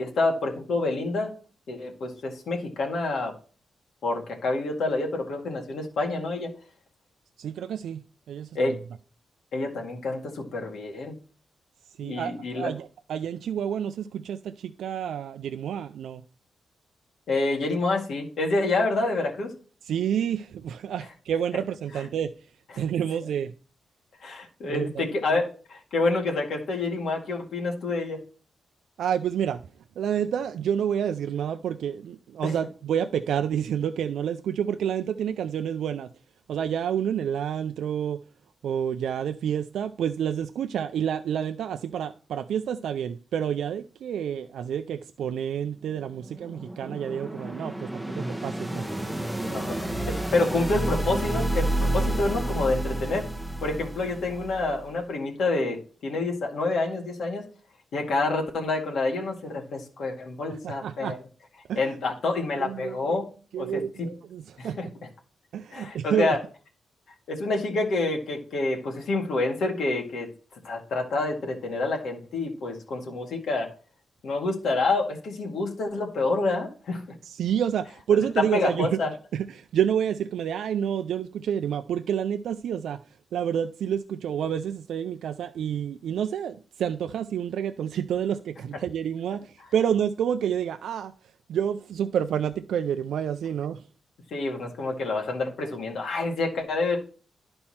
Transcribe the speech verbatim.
Esta, por ejemplo, Belinda, eh, pues es mexicana porque acá vivió toda la vida, pero creo que nació en España, ¿no? Ella, Sí, creo que sí. Ella es eh, española. ella también canta súper bien. Sí, a- Y, y a- la, allá, allá en Chihuahua no se escucha esta chica Yerimoa, no. eh, Jenny Moa, sí, es de allá, ¿verdad? De Veracruz. Sí, qué buen representante tenemos de, de esta Este, que- a región. ver, qué bueno que sacaste a Jenny Moa, ¿qué opinas tú de ella? Ay, pues mira, la neta, yo no voy a decir nada porque, o sea, voy a pecar diciendo que no la escucho porque la neta tiene canciones buenas. O sea, ya uno en el antro o ya de fiesta, pues las escucha. Y la, la neta, así para, para fiesta está bien. Pero ya de que, así de que exponente de la música mexicana, ya digo como, no, pues tampoco te pases, ¿no? No, eh, pero cumple el propósito, el propósito, ¿no? Como de entretener. Por ejemplo, yo tengo una, una primita de, tiene diez a- nueve años, diez años, y a cada rato andaba con la de, yo no sé, refresco en bolsa, pe- en, a todo, y me la No, pegó. qué O sea, sí, vergüenza. o sea, es una chica que, que, que, pues es influencer, que, que tra- trata de entretener a la gente y pues con su música no gustará. Es que si gusta es lo peor, ¿verdad? Sí, o sea, por Pues eso te está digo, o sea, yo, pegajosa. yo no voy a decir como de, ay, no, yo no escucho a Yerima, porque la neta sí, o sea, la verdad sí lo escucho, o a veces estoy en mi casa y, y no sé, se antoja así un reggaetoncito de los que canta Yerima, pero no es como que yo diga, ah, yo súper fanático de Yerima y así, ¿no? Sí, pues no es como que lo vas a andar presumiendo. Ay, es de acá de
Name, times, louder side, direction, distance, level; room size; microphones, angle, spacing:
voice 1, 0.0-1.3 1.7-3.3 4.0-6.5 8.5-8.8 9.5-11.1 12.0-12.7 17.3-19.5 24.2-28.2 32.4-32.5 49.5-53.3 53.6-57.5 57.9-61.2 61.8-63.2 63.6-64.1 64.6-64.9 65.7-66.4 67.3-70.3 70.6-73.7 74.2-77.0 78.5-79.1 94.3-97.0, left 2 dB, 75° left, 2.0 m, -28 dB
voice 2, 7.4-8.8 11.9-16.2 19.8-22.5 22.8-23.5 24.6-25.4 29.0-29.7 30.0-36.1 36.5-38.2 38.6-48.9 60.5-61.2 61.7-62.0 62.6-63.2 63.5-64.9 65.5-66.4 77.2-79.0 79.3-93.9, right 9 dB, 90° right, 0.4 m, -29 dB
sound 1, 46.1-54.9, right 1 dB, 5° right, 0.9 m, -30 dB
11.5 x 4.4 x 4.3 m
cardioid pair, 100°, 0 cm